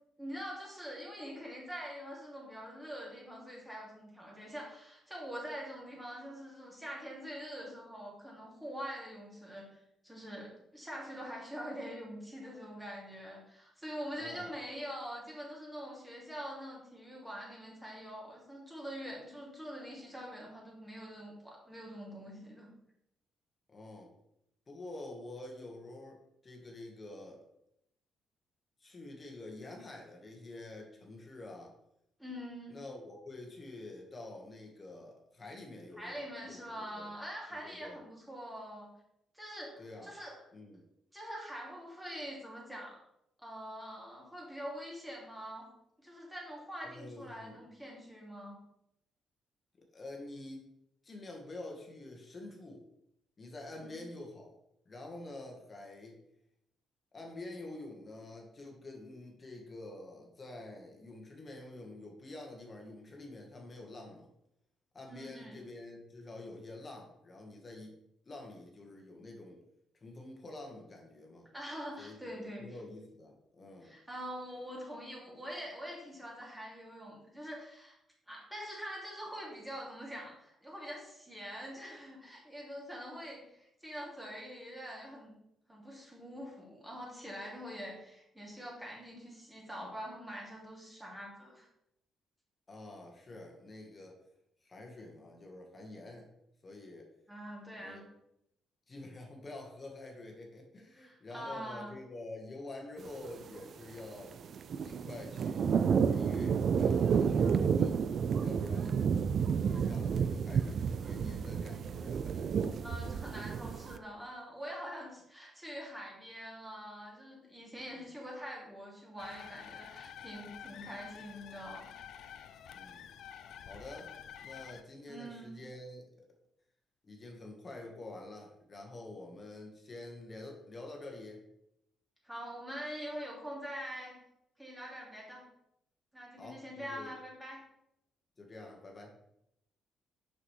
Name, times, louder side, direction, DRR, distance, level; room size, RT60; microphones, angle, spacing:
voice 1, 0.2-22.7 32.2-32.8 36.0-38.9 39.3-40.3 41.1-43.0 43.4-45.7 46.0-48.6 53.8-54.0 65.1-65.6 71.5-72.6 73.8-77.9 78.3-85.3 85.7-91.7 97.3-98.0 100.9-101.9 112.8-121.9 125.1-125.6 132.2-134.2 134.6-135.4 136.1-137.6, equal, 5° right, -3 dB, 2.5 m, -44 dB
voice 2, 14.2-14.5 23.7-24.1 24.7-27.4 28.8-31.8 32.7-37.1 37.5-38.0 39.8-40.1 40.5-40.8 46.9-47.6 49.8-50.7 51.0-52.8 53.4-54.6 54.8-56.2 57.1-64.3 64.9-67.9 68.2-69.6 69.9-71.5 72.0-73.9 92.7-94.2 94.6-96.3 96.6-97.1 97.8-98.1 98.9-104.4 104.8-109.1 109.6-113.3 118.0-118.1 122.7-123.1 123.7-124.1 124.4-126.3 127.0-131.4 136.4-137.1 138.4-139.1, left 2 dB, 35° left, 1 dB, 1.4 m, -48 dB
sound 1, 103.2-103.6 104.4-114.0, right 6 dB, 55° right, 0.3 m, -30 dB
sound 2, 119.2-124.8, left 9 dB, 75° left, 0.4 m, -49 dB
5.9 x 5.9 x 3.2 m, 0.80 s
cardioid pair, 90°, 0 cm